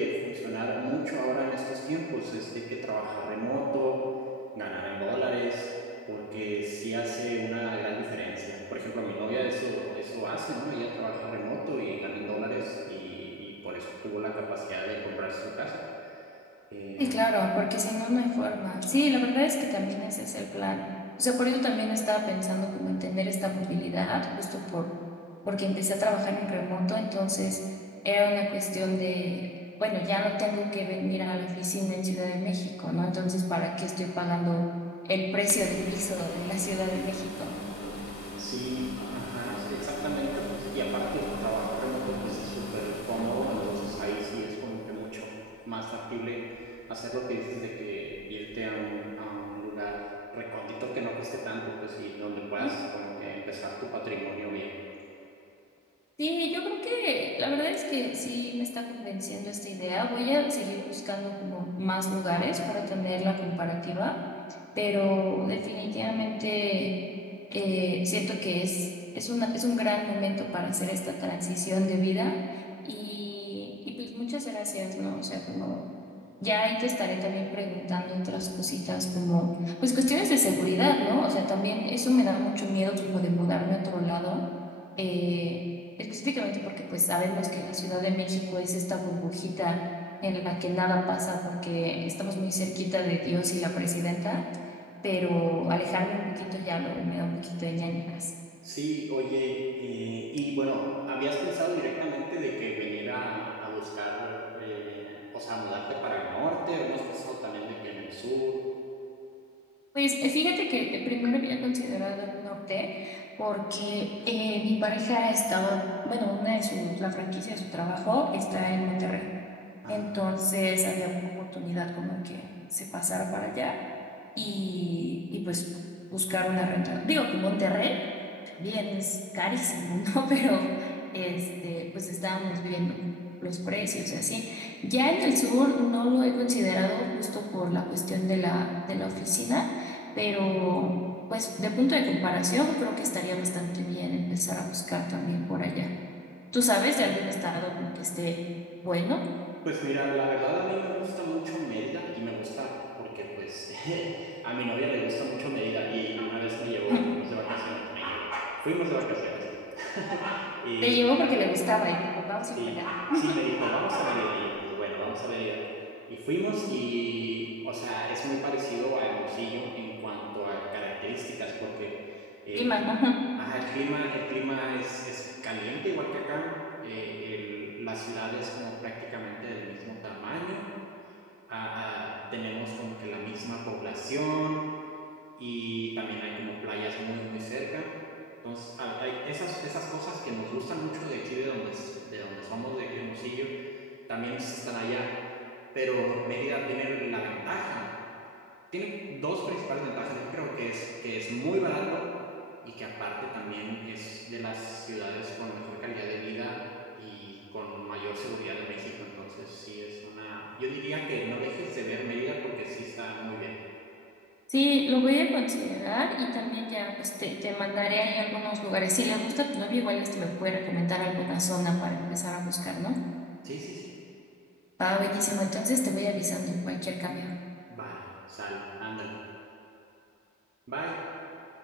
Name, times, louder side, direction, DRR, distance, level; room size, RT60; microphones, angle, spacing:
voice 1, 0.0-4.0 4.5-5.7 6.1-16.3 16.7-17.1 38.4-45.3 45.7-50.0 50.3-54.7 75.5-75.6 98.6-108.6 119.8-120.0 149.6-157.0 157.3-159.5 159.8-161.0 162.5-162.8 163.1-165.6 166.1-172.7 173.4-176.6 176.8-180.6 181.5-184.6 185.4-187.9 188.4-195.1 195.7-197.9 198.7-202.0 202.6-206.6 207.0-213.5 223.4-223.9 227.7-229.2 230.7-230.9, right 2 dB, 55° right, -3 dB, 0.6 m, -33 dB
voice 2, 17.0-20.9 21.2-24.9 25.4-27.6 28.0-29.5 29.8-34.7 35.0-37.6 52.6-52.7 56.2-64.2 64.8-66.9 67.5-68.9 69.1-75.9 76.4-84.4 85.0-85.6 86.0-89.8 90.2-94.5 95.0-98.2 109.9-119.3 119.9-123.8 124.4-125.6 126.1-128.3 128.6-133.0 133.4-141.0 141.3-145.9 146.5-148.4 148.8-149.2 156.9-157.1 160.8-163.4 172.5-173.2 214.5-223.0 224.8-227.3, left 1 dB, 15° left, 2 dB, 0.5 m, -29 dB
sound 1, 35.5-45.7 46.4-46.6 47.1-47.3 48.1-48.6 48.9-49.0 49.9-50.0, left 1 dB, 50° left, 1.1 m, -39 dB
Bird vocalization bird call bird song, 156.1-156.5 156.9-157.1 157.4-157.7 158.0-158.5 158.9-159.0 160.1-160.5 161.0-162.1 162.5-164.5, right 1 dB, 10° right, 1.3 m, -36 dB
13.5 x 5.8 x 2.3 m, 2.8 s
head